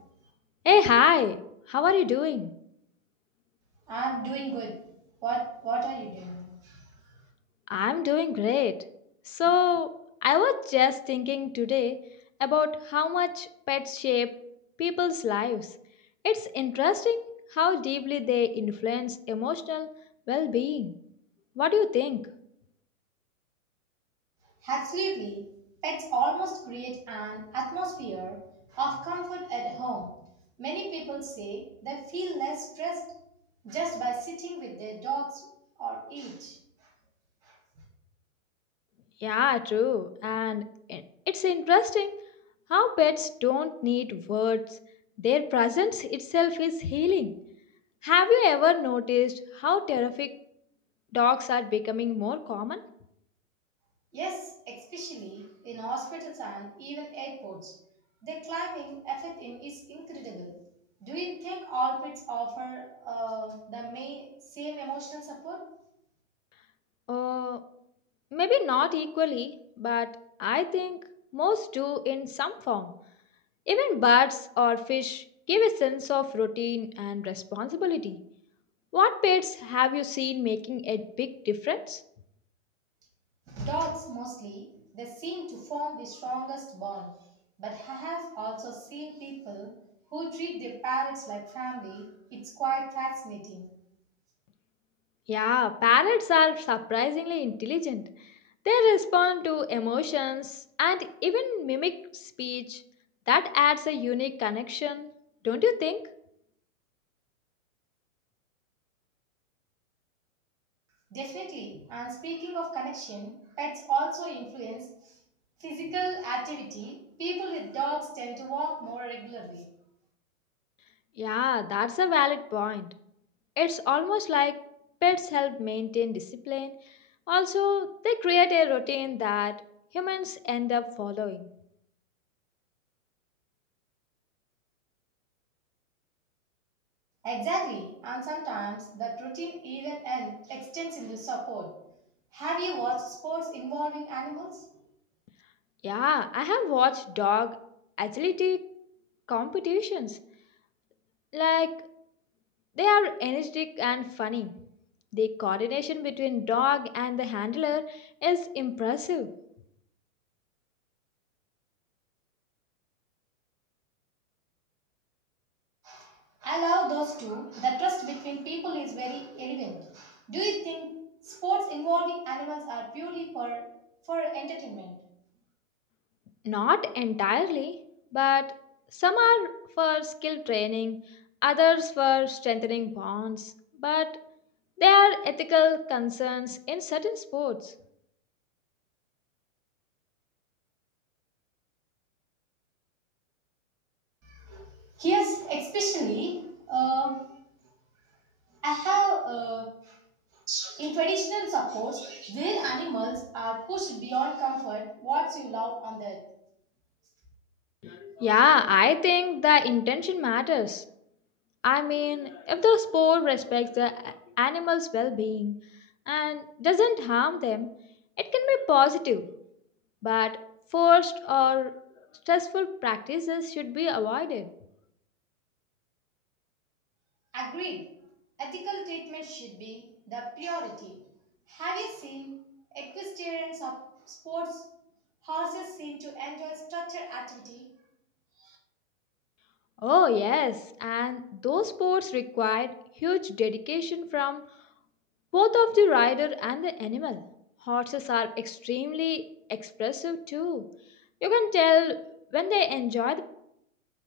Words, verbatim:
Hey, hi! How are you doing? I'm doing good. What what are you doing? I'm doing great. So, I was just thinking today about how much pets shape people's lives. It's interesting how deeply they influence emotional well being. What do you think? Absolutely. Pets almost create an atmosphere of comfort at home. Many people say they feel less stressed just by sitting with their dogs or each. Yeah, true. And i- it's interesting how pets don't need words, their presence itself is healing. Have you ever noticed how terrific dogs are becoming more common? Yes, especially in hospitals and even airports. The climbing effective is incredible. Do you think all pets offer uh, the may- same emotional support? Uh, Maybe not equally, but I think most do in some form. Even birds or fish give a sense of routine and responsibility. What pets have you seen making a big difference? Dogs mostly, they seem to form the strongest bond. But I have also seen people who treat their parrots like family. It's quite fascinating. Yeah, parrots are surprisingly intelligent. They respond to emotions and even mimic speech. That adds a unique connection, don't you think? Definitely. And speaking of connection, pets also influence physical activity. People with dogs tend to walk more regularly. Yeah, that's a valid point. It's almost like pets help maintain discipline. Also, they create a routine that humans end up following. Exactly. And sometimes that routine even en- extends into support. Have you watched sports involving animals? Yeah, I have watched dog agility competitions. Like, they are energetic and funny. The coordination between dog and the handler is impressive. I love those two. The trust between people is very evident. Do you think sports involving animals are purely for, for entertainment? Not entirely, but some are for skill training, others for strengthening bonds, but there are ethical concerns in certain sports. Yes, especially uh, I have uh, in traditional supports where animals are pushed beyond comfort. What's you love on that? Yeah, I think the intention matters. I mean, if the sport respects the a- animal's well being and doesn't harm them, it can be positive. But forced or stressful practices should be avoided. Agreed. Ethical treatment should be the priority. Have you seen equestrian sup- sports? Horses seem to enjoy structured activity. Oh, yes, and those sports require huge dedication from both of the rider and the animal. Horses are extremely expressive too. You can tell when they enjoy the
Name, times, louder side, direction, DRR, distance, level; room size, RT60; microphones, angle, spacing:
voice 1, 0.6-1.4 1.7-2.5 7.7-8.7 9.3-9.9 10.2-12.0 12.4-14.3 14.8-15.7 16.2-17.2 17.5-19.9 20.3-20.9 21.6-22.2 39.2-40.6 40.9-42.1 42.7-44.6 45.2-47.3 48.0-50.3 51.1-52.8 67.1-67.6 68.3-70.1 70.4-71.0 71.3-72.9 73.7-78.2 78.9-82.0 95.3-98.0 98.7-102.8 103.3-105.1 105.4-106.0 121.2-122.9 123.6-124.6 125.0-126.7 127.3-129.5 129.9-131.5 145.8-147.6 148.0-148.6 149.3-150.2 151.3-151.7 152.8-154.5 155.1-159.3 176.4-177.8 178.1-178.5 178.9-179.5 179.8-181.0 181.4-183.5 183.8-184.1 184.8-187.7 207.8-210.8 211.6-215.5 216.1-217.7 218.2-219.3 220.0-220.3 220.7-221.7 222.3-224.5 239.8-242.7 243.0-244.4 245.3-247.2 247.7-249.2 249.5-250.6 251.2-252.0 252.3-253.2, left 8 dB, 65° left, 14 dB, 0.5 m, -25 dB
voice 2, 3.9-4.8 5.2-6.8 24.6-25.4 25.8-28.4 28.7-30.1 30.6-33.0 33.6-35.5 35.8-36.9 37.4-37.6 54.1-57.8 58.2-60.5 61.0-64.3 64.5-65.6 83.5-84.7 84.9-87.1 87.6-89.7 90.1-93.7 111.1-115.2 115.6-119.6 137.2-141.7 142.3-144.6 165.8-166.2 166.4-170.9 171.2-173.7 174.1-174.9 194.2-194.7 195.0-197.3 198.6-200.0 200.5-206.2 227.3-227.8 228.4-231.0 231.5-232.3 232.7-233.8 234.1-234.6 235.2-237.6 238.4-238.6, right 3 dB, 10° right, -2 dB, 0.8 m, -33 dB
5.7 x 4.2 x 5.8 m, 0.76 s
hypercardioid pair, 170°, 41 cm